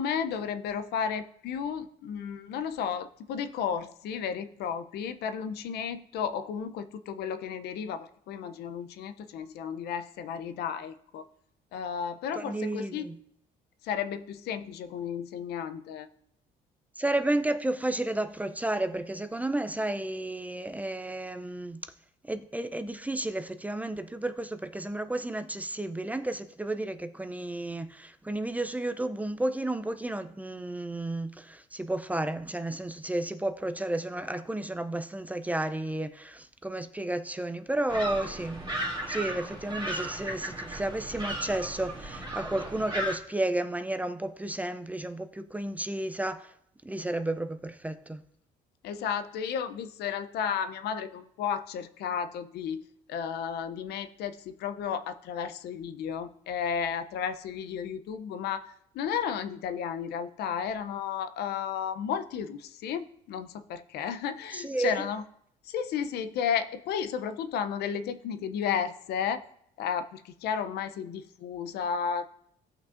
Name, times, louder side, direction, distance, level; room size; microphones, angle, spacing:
voice 1, 0.0-11.2 11.7-13.0 13.8-16.1 48.8-52.8 53.1-65.2 65.7-69.4 69.8-72.4, left 7 dB, 75° left, 0.6 m, -33 dB
voice 2, 12.3-13.2 17.0-21.8 22.3-38.6 39.1-46.5 46.8-48.2 64.5-65.1, right 1 dB, 10° right, 0.4 m, -32 dB
sound 1, 37.9-43.2, right 1 dB, 25° right, 2.1 m, -35 dB
17.0 x 5.9 x 2.5 m
cardioid pair, 110°, 17 cm